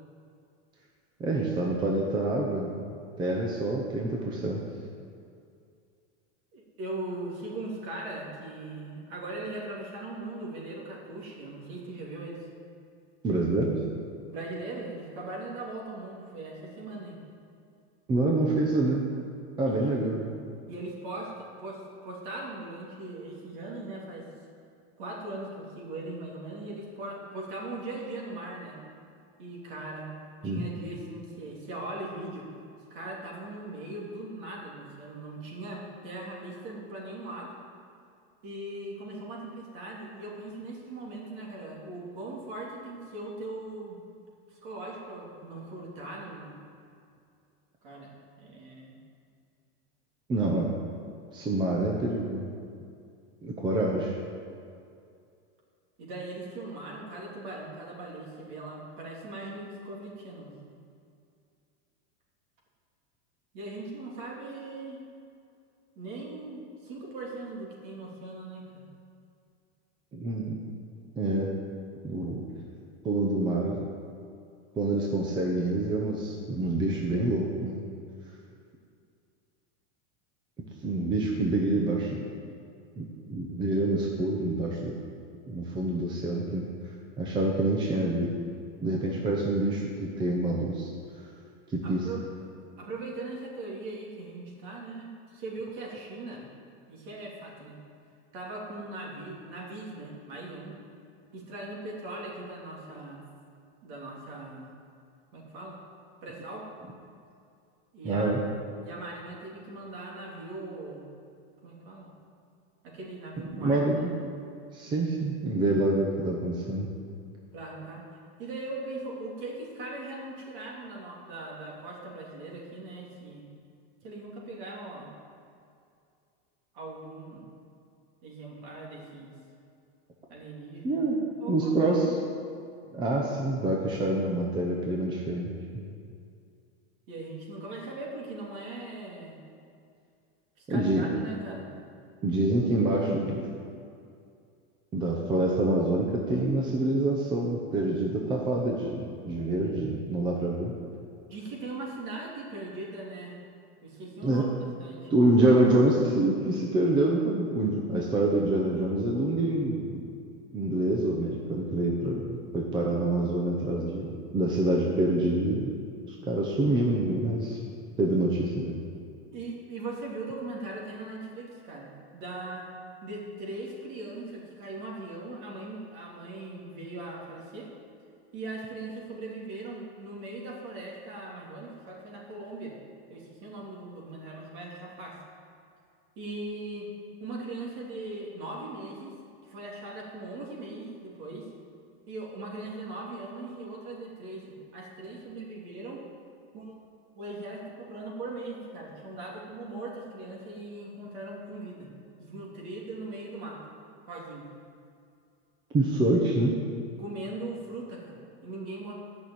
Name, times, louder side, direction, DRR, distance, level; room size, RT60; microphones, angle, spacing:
voice 1, 1.2-2.8 3.2-4.6 13.2-13.8 18.1-19.2 19.6-20.3 30.4-30.7 50.3-50.7 51.3-52.5 53.4-54.1 70.1-70.6 71.2-71.5 72.0-72.5 73.0-73.8 74.8-77.8 80.8-82.3 83.0-85.0 85.5-86.7 87.2-88.3 88.8-90.9 91.7-92.1 108.0-108.4 113.5-114.1 114.7-116.9 130.8-131.2 131.5-132.1 132.9-135.9 140.7-141.1 142.2-143.4 144.9-150.7 154.2-154.5 155.1-160.0 160.5-165.7 166.1-167.6 168.0-168.8 205.7-206.6, right 2 dB, 15° right, -1 dB, 0.8 m, -26 dB
voice 2, 6.5-12.5 14.3-17.2 19.6-20.0 20.7-24.3 25.0-28.8 29.4-30.1 30.4-32.5 32.9-37.5 38.4-44.0 44.5-46.5 47.8-48.1 48.4-48.9 56.0-60.7 63.5-65.0 65.9-68.7 91.8-92.2 92.8-96.5 96.9-97.8 98.3-100.8 101.3-103.2 103.8-104.7 105.3-105.8 106.2-106.7 107.9-108.4 108.8-111.0 111.6-112.1 112.8-113.9 117.5-118.1 118.4-123.4 124.0-125.1 126.7-127.5 128.2-129.3 130.3-131.0 131.4-132.1 137.1-139.4 140.6-141.7 151.3-153.4 153.8-155.1 169.3-172.7 173.0-177.7 178.3-182.8 183.1-185.2 186.2-186.9 187.2-189.2 189.4-191.5 192.1-196.0 196.5-196.7 197.1-201.9 202.2-203.6 204.1-204.5 207.0-209.0, right 2 dB, 50° right, -2 dB, 3.1 m, -40 dB
12.0 x 6.3 x 8.5 m, 2.4 s
supercardioid pair, 170°, 31 cm